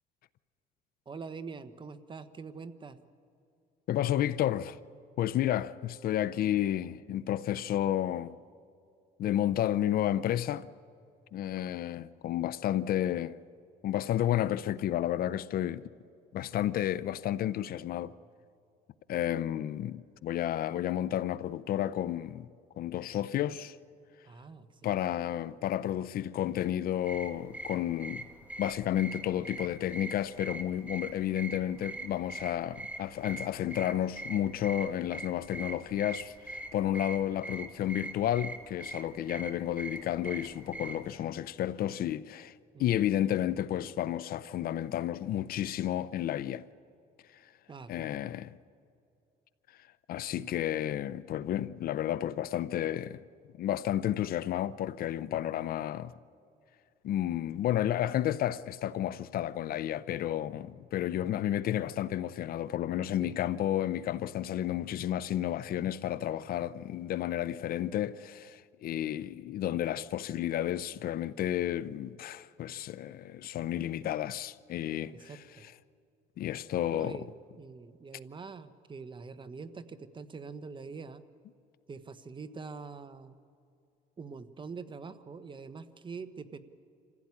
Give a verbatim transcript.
Hola Demian, ¿cómo estás? ¿Qué me cuentas? ¿Qué pasó, Víctor? Pues mira, estoy aquí en proceso de montar mi nueva empresa, eh, con bastante, con bastante buena perspectiva. La verdad que estoy bastante, bastante entusiasmado. Em, voy a, voy a montar una productora con, con dos socios Ah, excelente. para, para producir contenido con básicamente todo tipo de técnicas, pero muy, hombre, evidentemente vamos a, a- a centrarnos mucho en las nuevas tecnologías. Por un lado, la producción virtual, que es a lo que ya me vengo dedicando y es un poco en lo que somos expertos, y, y Ujú. evidentemente pues vamos a fundamentarnos muchísimo en la I A. Ah, qué bueno. Eh, Así que, pues bien, la verdad, pues bastante, bastante entusiasmado porque hay un panorama. mm, Bueno, la, la gente está, está como asustada con la I A, pero, pero yo, a mí me tiene bastante emocionado. Por lo menos en mi campo, en mi campo están saliendo muchísimas innovaciones para trabajar de manera diferente y, y donde las posibilidades realmente, pf, pues, eh, son ilimitadas. Y, Exacto. y No, y, esto. y- y además que las herramientas que te están llegando en la I A te facilita un montón de trabajo y además que te, per-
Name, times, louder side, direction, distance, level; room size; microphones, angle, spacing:
voice 1, 1.1-3.0 24.3-25.0 42.7-43.0 47.7-48.1 50.4-50.5 63.2-63.3 75.1-75.7 76.9-81.2 81.9-83.3 84.2-86.6, right 5 dB, 30° right, 1.2 m, -44 dB
voice 2, 3.9-4.8 5.2-8.4 9.2-10.7 11.3-13.4 13.8-15.8 16.3-18.1 19.1-22.5 22.8-23.8 24.8-28.2 28.6-42.5 42.8-46.6 47.9-48.5 50.1-53.2 53.6-56.1 57.0-75.7 76.4-77.3, left 11 dB, 60° left, 0.6 m, -31 dB
sound 1, 27.0-41.1, right 2 dB, 10° right, 2.1 m, -43 dB
26.5 x 15.5 x 9.7 m
cardioid pair, 110°, 17 cm